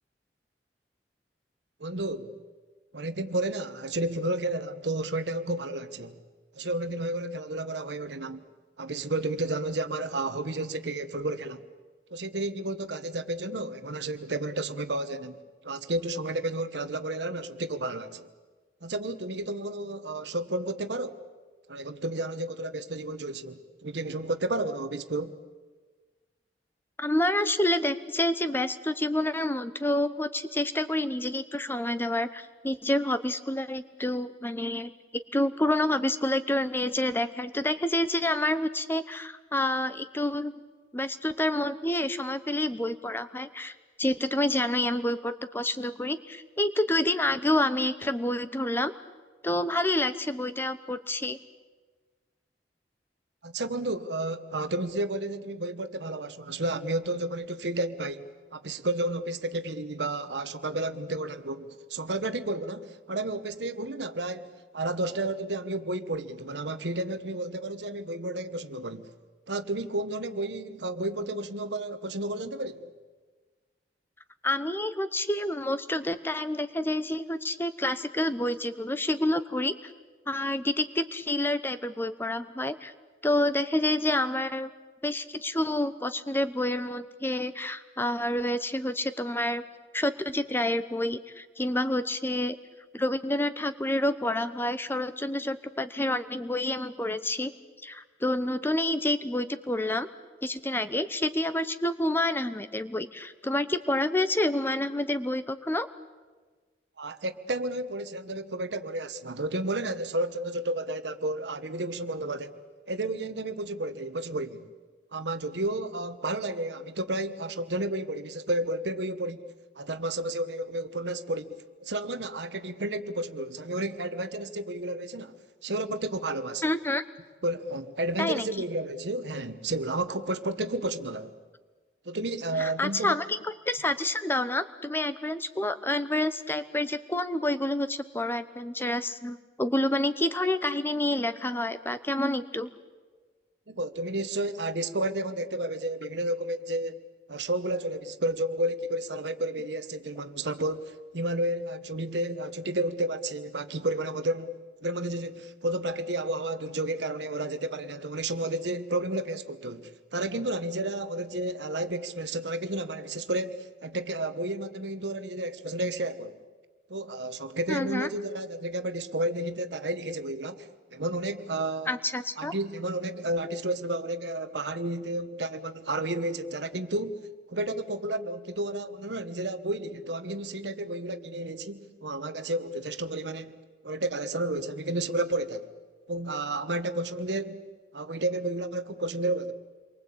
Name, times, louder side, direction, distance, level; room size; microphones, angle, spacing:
voice 1, 1.8-2.4 2.9-6.2 6.5-8.4 8.8-11.6 12.1-15.4 15.6-18.3 18.8-21.1 21.7-25.3 53.4-69.1 69.5-72.9 107.0-112.5 112.9-114.7 115.1-125.4 125.6-126.6 127.4-131.3 132.0-133.2 143.7-147.0 147.3-166.4 166.9-171.9 172.4-177.2 177.5-183.6 183.8-185.7 186.1-187.6 187.9-189.5, right 2 dB, 85° right, 1.3 m, -31 dB
voice 2, 27.0-40.6 40.9-48.9 49.4-51.4 74.4-79.9 80.3-82.9 83.2-84.7 85.0-89.6 89.9-92.6 92.9-97.5 97.8-100.1 100.4-105.9 126.6-127.0 128.2-128.5 132.6-142.7 167.7-168.1 171.9-172.5, left 1 dB, 15° left, 0.8 m, -28 dB
28.5 x 23.5 x 8.6 m
head